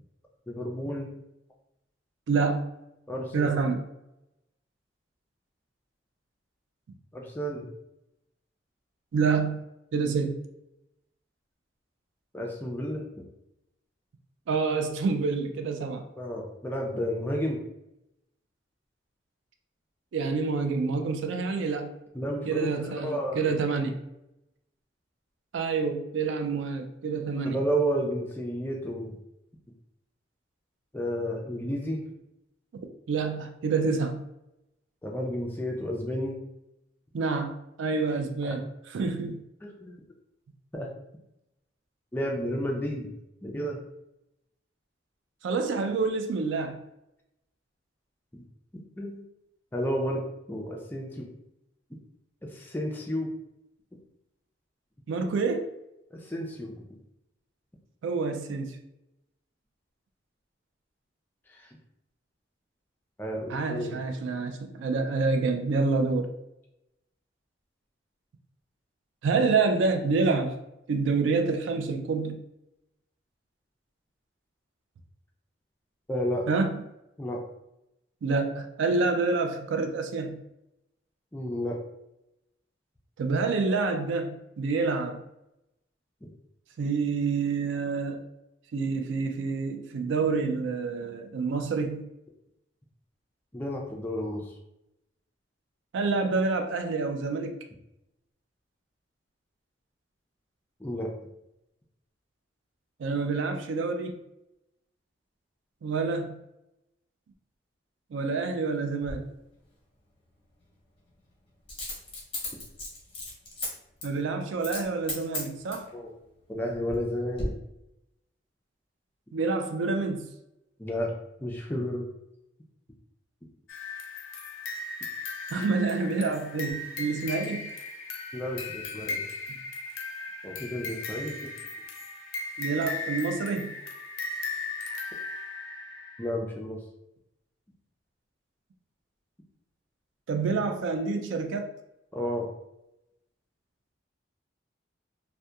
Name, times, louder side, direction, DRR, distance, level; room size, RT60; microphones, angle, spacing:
voice 1, 0.5-1.1 3.1-3.6 7.1-7.7 12.3-13.2 16.2-17.6 22.1-23.5 27.4-29.2 30.9-32.1 35.0-36.3 38.4-38.6 39.6-40.0 40.7-40.9 42.1-43.1 43.4-43.8 49.0-49.2 49.7-50.2 50.5-51.3 52.4-53.3 56.1-56.8 61.5-61.7 63.2-64.0 76.1-76.5 77.2-77.4 81.3-81.8 93.5-94.5 100.8-101.1 115.9-116.1 116.5-117.5 120.8-121.1 121.4-122.0 128.3-129.2 130.4-131.5 136.2-136.8 142.1-142.5, equal, 10° left, 0 dB, 0.3 m, -31 dB
voice 2, 2.3-2.6 3.3-3.8 9.1-9.6 9.9-10.4 14.5-16.0 20.1-21.9 22.5-24.0 25.5-27.6 33.1-34.2 37.1-37.5 37.8-39.4 45.4-46.8 55.1-55.7 58.0-58.8 63.5-66.3 69.2-70.6 70.9-72.4 76.5-76.7 78.2-80.4 83.2-85.2 86.8-88.2 88.7-92.0 95.9-97.5 103.0-104.2 105.8-106.4 108.1-109.2 114.0-115.8 119.3-120.3 125.5-127.7 132.6-133.8 140.3-141.7, right 4 dB, 75° right, 6 dB, 0.3 m, -27 dB
Coin (dropping), 109.0-109.2 111.7-113.7 114.0-114.2 114.6-114.8 115.1-115.9 116.5-117.1 117.4-117.5, left 2 dB, 30° left, 0.7 m, -35 dB
sound 1, 123.7-136.3, left 3 dB, 85° left, 0.4 m, -37 dB
2.7 x 2.1 x 2.3 m, 0.86 s
head